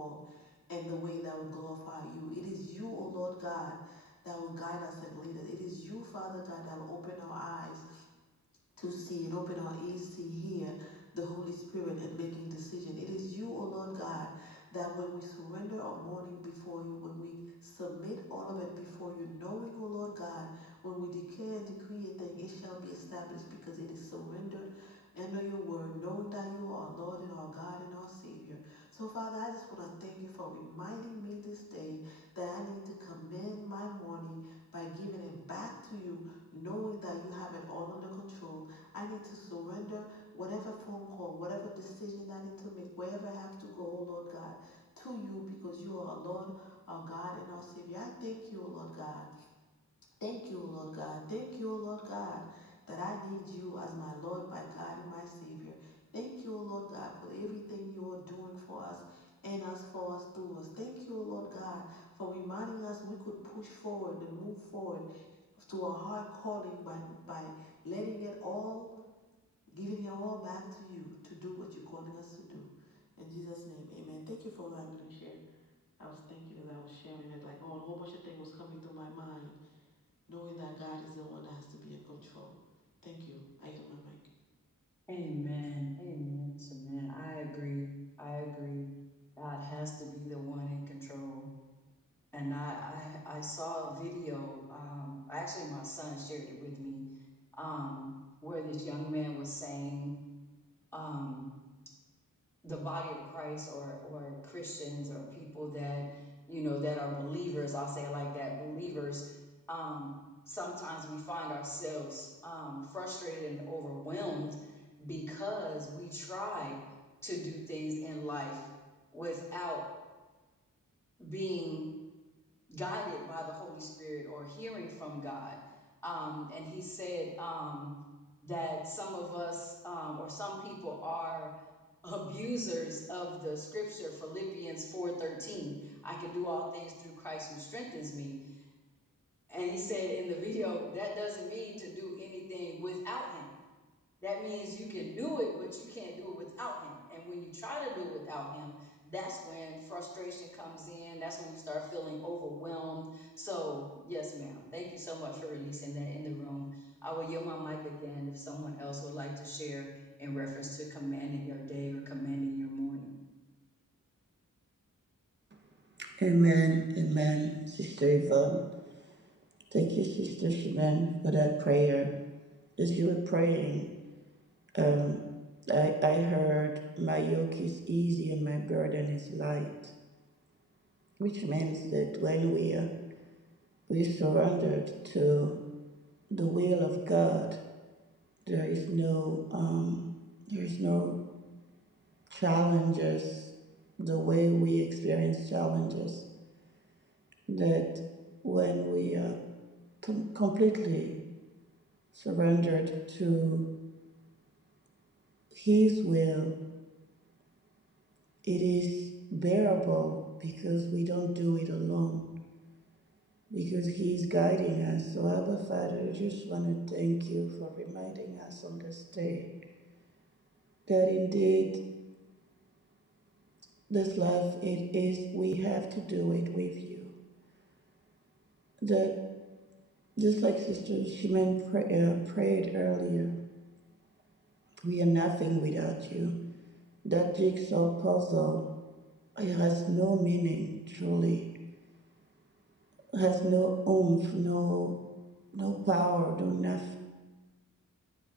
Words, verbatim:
and the way that will glorify you. It is you, O Lord God, that will guide us and lead us. It is you, Father God, that will open our eyes to see and open our ears to hear the Holy Spirit and making decisions. It is you, O Lord God, that when we surrender our morning before you, when we submit all of it before you, knowing, O Lord God, when we declare and decree a thing, it shall be established because it is surrendered under your word, knowing that you are our Lord and our God and our Savior. So, Father, I just want to thank you for reminding me this day that I need to commend my morning by giving it back to you, knowing that you have it all under control. I need to surrender whatever phone call, whatever decision I need to make, wherever I have to go, oh Lord God, to you, because you are our Lord, our God, and our Savior. I thank you, oh Lord God. Thank you, oh Lord God. Thank you, oh Lord God, that I need you as my Lord, my God, and my Savior. Thank you, oh Lord God, for everything you are doing for us and us, for us, through us. Thank you, oh Lord God, for reminding us we could push forward and move forward to our hard calling by, by letting it all, giving it all back to you to do what you're calling us to do. In Jesus' name, amen. Thank you for allowing me to share. I was thinking as I was sharing it, like, oh, a whole bunch of things was coming through my mind, knowing that God is the one that has to be in control. Thank you. I yield my mic. Amen. Amen. So, man, I agree. I agree. God has to be the one in control. And I, I, I saw a video, um, actually my son shared it with me, um, where this young man was saying um, the body of Christ or, or Christians or people that, you know, that are believers, I'll say it like that, believers, um, sometimes we find ourselves um, frustrated and overwhelmed because we try to do things in life without being guided by the Holy Spirit or hearing from God. Um, and he said um, that some of us, um, or some people are abusers of the scripture, Philippians four thirteen. I can do all things through Christ who strengthens me. And he said in the video, that doesn't mean to do anything without him. That means you can do it, but you can't do it without him. And when you try to do it without him, that's when frustration comes in. That's when you start feeling overwhelmed. So, yes, ma'am. Thank you so much for releasing that in the room. I will yield my mic again if someone else would like to share in reference to commanding your day or commanding your morning. Amen. Amen. Sister Yvonne. Thank you, Sister Shaman, for that prayer. As you were praying, um, I, I heard, my yoke is easy and my burden is light, which means that when we are we surrendered to the will of God, there is no um, there is no challenges the way we experience challenges. That when we are com- completely surrendered to His will, it is bearable because we don't do it alone, because He is guiding us. So Abba Father, I just want to thank you for reminding us on this day that indeed this life, it is, we have to do it with you. That just like Sister Shimon pray, uh, prayed earlier, we are nothing without you. That jigsaw puzzle, it has no meaning, truly. It has no oomph, no, no power, no nothing.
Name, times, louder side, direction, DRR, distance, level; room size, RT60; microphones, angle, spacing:
voice 1, 0.0-8.0 8.8-49.5 50.2-65.3 65.6-68.9 69.7-75.4 76.0-79.8 80.3-82.5 83.0-84.2, left 1 dB, 85° left, -5 dB, 2.2 m, -42 dB
voice 2, 85.1-87.9 88.2-88.9 89.4-91.5 92.3-97.0 97.6-98.1 98.4-100.2 100.9-101.5 102.6-109.4 109.7-110.1 110.5-116.8 117.2-118.7 119.1-119.8 121.2-121.8 122.7-125.6 126.0-127.9 128.4-131.5 132.0-138.6 139.5-143.5 144.2-163.1, equal, 5° left, -5 dB, 2.2 m, -40 dB
voice 3, 166.2-168.6 169.7-172.1 172.8-173.8 174.7-175.2 175.7-176.7 177.0-179.9 181.2-182.9 183.9-185.6 186.3-187.5 188.5-190.0 190.5-191.1 192.3-193.5 194.0-196.2 197.5-197.8 198.4-199.4 200.0-201.1 202.1-203.6 205.5-206.5 208.5-212.2 213.5-219.4 220.9-221.7 223.9-227.1 228.8-229.1 230.2-233.4 234.8-236.3 237.0-238.6 239.4-241.5 243.1-244.9 245.5-247.0, right 2 dB, 35° right, 3 dB, 0.7 m, -29 dB
10.5 x 7.3 x 2.3 m, 1.2 s
wide cardioid pair, 80°, 33 cm